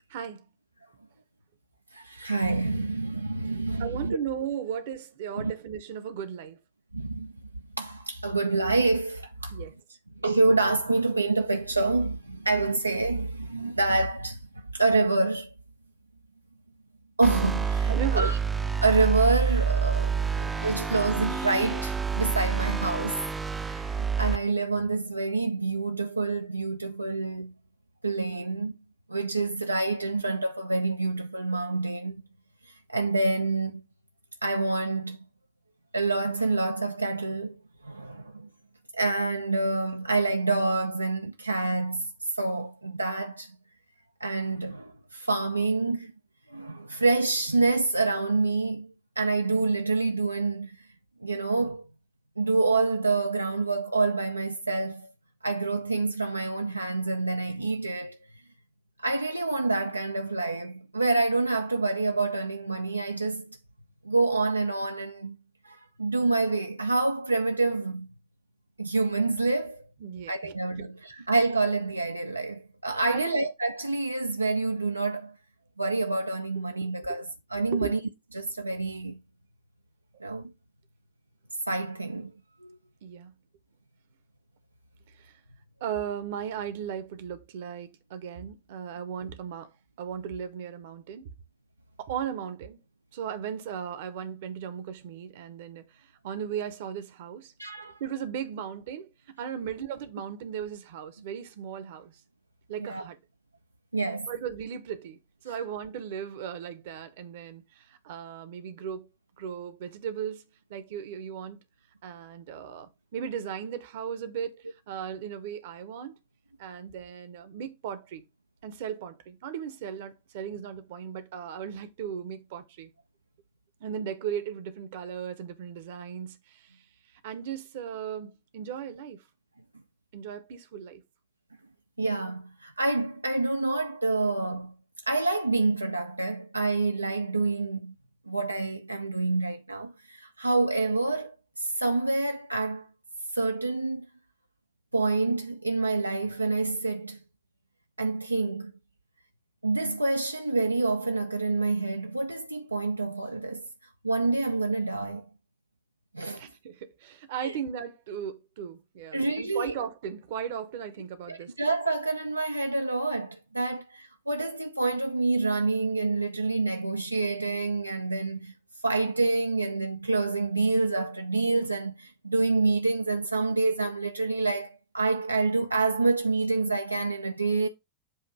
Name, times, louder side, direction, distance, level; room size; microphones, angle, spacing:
voice 1, 0.1-0.4 3.8-6.6 9.5-9.7 17.9-18.4 20.4-20.7 70.0-70.9 73.0-73.4 77.1-77.2 77.7-77.9 83.0-83.3 85.2-85.3 85.8-89.7 90.0-91.3 92.0-92.8 93.1-95.9 96.2-97.5 98.0-99.1 99.4-102.2 102.7-103.2 104.3-109.1 109.4-110.4 110.7-111.6 112.0-116.2 116.6-118.2 118.6-122.9 123.8-126.7 127.2-129.2 130.1-131.0 156.4-161.5, right 8 dB, 55° right, 0.8 m, -36 dB
voice 2, 1.9-4.2 5.4-5.5 6.9-7.3 7.8-9.6 10.2-14.4 14.7-15.5 17.2-18.4 18.8-23.2 23.6-27.5 28.0-28.7 29.1-32.2 32.6-33.8 34.4-35.2 35.9-37.6 37.8-38.5 38.9-43.6 44.2-46.1 46.5-50.9 51.2-51.9 52.4-55.1 55.4-58.2 59.0-63.6 64.0-65.4 65.6-68.1 68.8-69.8 70.3-75.3 75.8-78.0 78.4-79.2 80.2-80.5 81.7-82.3 82.6-82.8 97.6-98.0 102.8-103.1 103.9-104.3 132.0-134.7 135.1-137.9 138.3-142.9 143.3-144.1 144.9-147.2 148.0-148.7 149.6-153.6 154.0-155.2 156.1-156.5 157.4-157.6 159.1-159.7 161.3-168.5 168.8-177.7, right 3 dB, 85° right, 0.4 m, -27 dB
sound 1, 17.2-24.4, right 6 dB, 10° right, 0.5 m, -28 dB
7.7 x 2.6 x 4.7 m
figure-of-eight pair, 90°, 0 cm